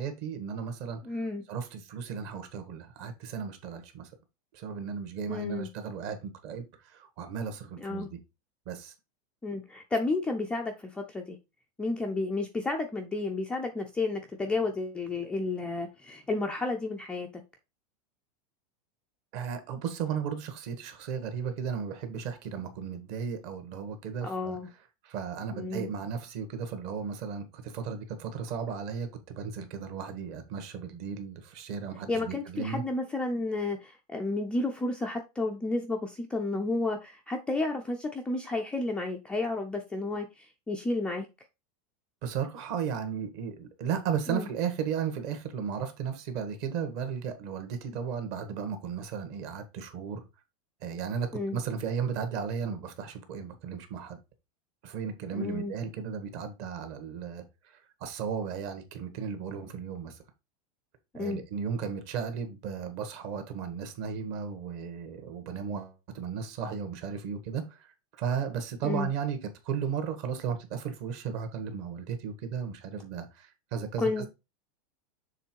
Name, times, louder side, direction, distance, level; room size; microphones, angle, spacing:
voice 1, 0.0-1.0 1.5-4.1 4.5-8.2 8.6-8.9 19.3-24.6 25.0-32.8 42.2-50.2 50.8-54.2 54.8-57.4 58.0-60.2 61.1-67.9 68.2-69.4 69.6-74.3, right 7 dB, 45° right, 1.6 m, -35 dB
voice 2, 1.0-1.4 5.3-5.7 7.8-8.1 9.4-11.4 11.8-17.4 24.2-24.7 25.4-25.9 32.1-41.3 44.3-44.5 51.3-51.6 55.3-55.7 61.1-61.4 68.8-69.1 74.0-74.3, left 2 dB, 5° left, 0.3 m, -32 dB
6.9 x 3.6 x 4.5 m
supercardioid pair, 170°, 20 cm